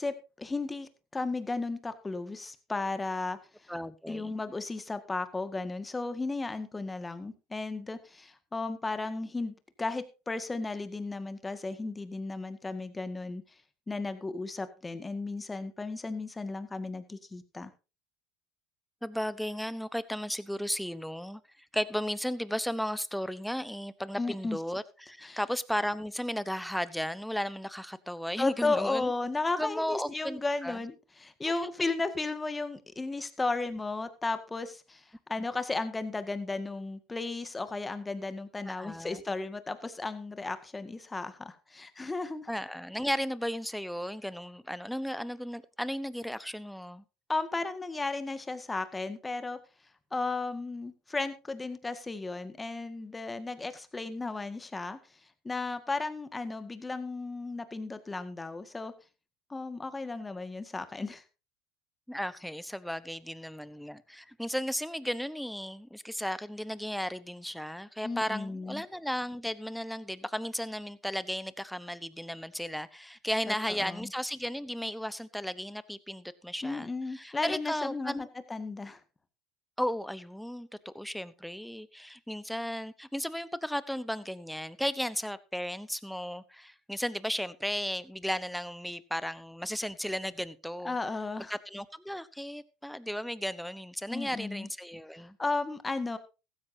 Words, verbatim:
Sip hindi kami gano'n ka-close para yung Sabagay. mag-usisa pa ako gano'n. So, hinayaan ko na lang and, um, parang hin kahit personally din naman kasi hindi din naman kami gano'n na nag-uusap din and minsan paminsan-minsan lang kami nagkikita. Sabagay nga 'no, kahit naman siguro sino. Kahit ba minsan 'di ba sa mga story nga, eh, 'pag Mm. napindot, tapos parang minsan may naghaha diyan, wala naman nakakatawa, yung gano'n. Totoo, 'Pag nakakainis yung ma-o-offend ka. gano'n. Yung feel na feel mo yung ini-story mo tapos ano, kasi ang ganda-ganda nung place o kaya ang ganda nung tanawin sa Oo. story mo tapos ang reaction is haha. Oo, nangyari na ba yun sa'yo, yung gano'ng ano, ano na ano gu nag ano yung naging reaksyon mo? Um, parang nangyari na siya sa'kin pero, um, friend ko din kasi yun and nag-explain naman siya na parang ano, biglang napindot lang daw. So, um, okey lang naman yun sa'kin. Okey, sabagay din naman nga. Minsan kasi may gano'n, eh, maski sa'kin din nagyayari din siya kaya parang Mm. wala na lang, dedma na lang din. Baka minsan naman talaga, eh, nagkakamali din naman sila kaya hinahayaan. Totoo. Minsan kasi gano'n hindi maiiwasan talaga, eh, napipindot mo siya. Mm, Pero lalo na sa ikaw mga pan matatanda. Oo, ayun totoo siyempre. Minsan minsan ba yung pagkakataon bang ganyan, kahit 'yan sa parents mo, minsan 'di ba siyempre bigla na lang may parang mase-send sila na ganito, Oo. magtatanong ka, "Bakit ba?" 'Di ba may gano'n minsan, nangyari rin Mm. sa'yo yun? Um, ano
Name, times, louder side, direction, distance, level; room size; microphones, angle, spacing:
voice 1, 0.0-3.7 4.1-13.4 13.9-17.7 24.2-24.6 25.2-25.4 28.4-35.0 35.3-42.5 47.3-49.6 50.1-55.0 55.4-58.9 59.5-61.2 68.0-68.8 73.5-74.1 76.6-79.0 90.8-91.5 94.1-94.7 95.1-96.2, left 3 dB, 15° left, 1.8 m, -34 dB
voice 2, 3.7-4.3 19.0-29.1 29.6-30.8 31.6-31.7 38.7-39.2 42.5-47.0 62.1-78.3 79.8-90.9 91.5-95.4, equal, ahead, 1.0 m, -35 dB
15.5 x 13.5 x 2.8 m
hypercardioid pair, 80°, 0 cm